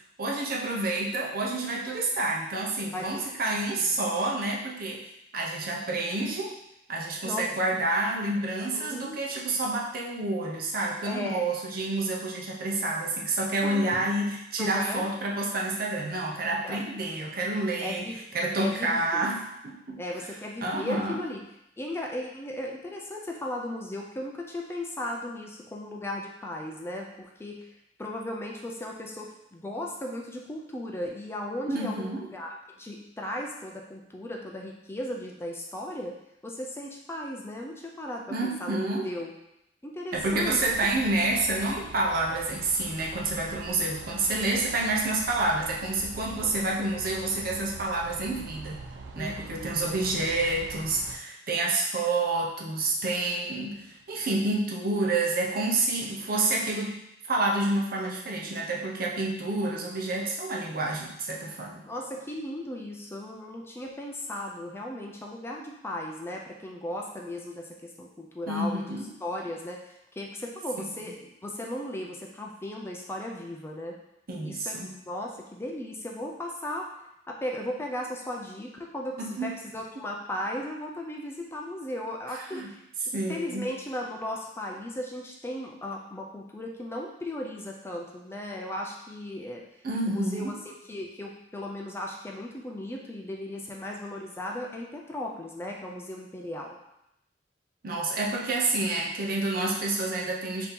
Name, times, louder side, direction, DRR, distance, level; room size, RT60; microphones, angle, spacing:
voice 1, 0.2-5.1 5.3-6.5 6.9-20.0 20.6-21.2 31.7-32.3 38.3-39.1 40.1-48.8 49.2-57.0 57.3-61.9 68.5-69.1 70.8-70.9 74.3-74.9 79.2-79.6 80.0-80.1 82.5-82.7 83.1-83.6 89.8-90.6 97.8-100.7, right 2 dB, 55° right, -2 dB, 0.7 m, -29 dB
voice 2, 2.9-3.3 3.8-3.9 7.2-7.5 8.7-9.2 11.1-11.4 13.6-14.1 14.6-15.1 16.6-16.8 17.8-18.2 18.6-19.3 20.0-21.4 21.8-27.7 28.0-36.2 36.4-39.4 39.8-40.6 46.4-46.6 49.2-50.0 61.9-74.0 74.4-74.8 75.1-76.9 77.3-82.8 83.3-89.6 90.1-96.8, left 1 dB, 15° left, 0 dB, 0.4 m, -36 dB
sound 1, 40.1-51.2, right 3 dB, 70° right, 0.3 m, -44 dB
4.1 x 2.8 x 3.6 m, 0.81 s
head